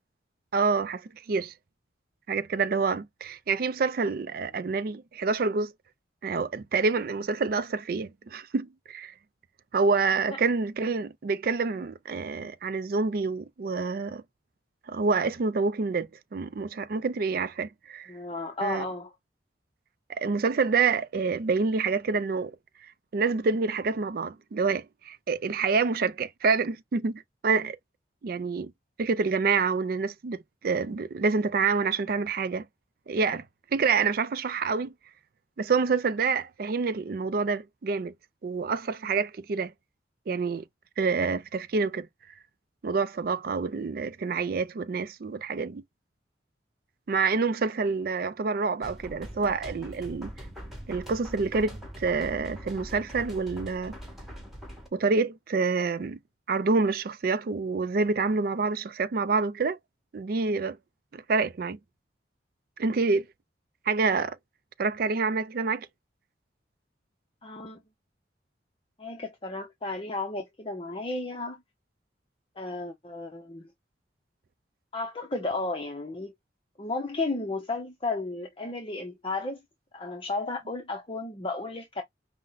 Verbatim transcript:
اه حسيت كتير حاجات كده اللي هو، يعني في مسلسل آه، اجنبي حداشر جزء، آه، تقريبا المسلسل ده اثر فيا. هو كان كان بيتكلم آه، عن الزومبي، وهو اسمه ذا ووكينج ديد، مش ع- ممكن تبقي عارفاه. اه اه. آه، آه. المسلسل ده آه، باين لي حاجات كده انه الناس بتبني الحاجات مع بعض، اللي هو آه، الحياة مشاركة فعلا. وأنا- يعني فكرة الجماعة، وان الناس بت... ب... لازم تتعاون عشان تعمل حاجة. يعني فكرة انا مش عارفة اشرحها قوي، بس هو المسلسل ده فهمني الموضوع ده جامد، وأثر في حاجات كتيرة، يعني في, في تفكيري وكده، موضوع الصداقة والاجتماعيات والناس والحاجات دي، مع انه مسلسل يعتبر رعب او كده، بس هو ال... ال... القصص اللي كانت آه، في المسلسل وال... وطريقة آه، عرضهم للشخصيات، وازاي بيتعاملوا مع بعض الشخصيات مع بعض وكده، دي فرقت معايا. انت حاجة اتفرجت عليها عملت كده معاكي؟ آه، حاجة اتفرجت عليها عملت كده معايا. آه، أعتقد اه يعني ممكن مسلسل إيميلي إن باريس. أنا مش عايزة أقول أكون بقول الكلام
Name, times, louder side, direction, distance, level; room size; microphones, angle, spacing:
voice 1, 0.5-1.5 2.3-5.7 6.2-9.1 9.7-14.2 14.9-18.1 18.6-18.9 20.1-22.5 23.1-27.8 28.2-28.7 29.0-32.7 33.1-33.4 33.7-34.9 35.6-38.1 38.4-39.7 40.3-40.6 41.0-42.1 42.8-45.8 47.1-50.3 50.9-53.9 54.9-56.2 56.5-59.8 60.1-60.8 61.1-61.8 62.8-63.2 63.9-64.4 64.8-65.9, right 4 dB, 55° right, 0.4 m, -27 dB
voice 2, 18.1-19.1 67.4-67.8 69.0-71.6 72.6-73.7 74.9-76.3 76.8-79.6 79.9-82.0, left 3 dB, 30° left, 0.7 m, -33 dB
sound 1, 48.8-54.9, equal, ahead, 1.7 m, -42 dB
5.3 x 2.1 x 3.9 m
head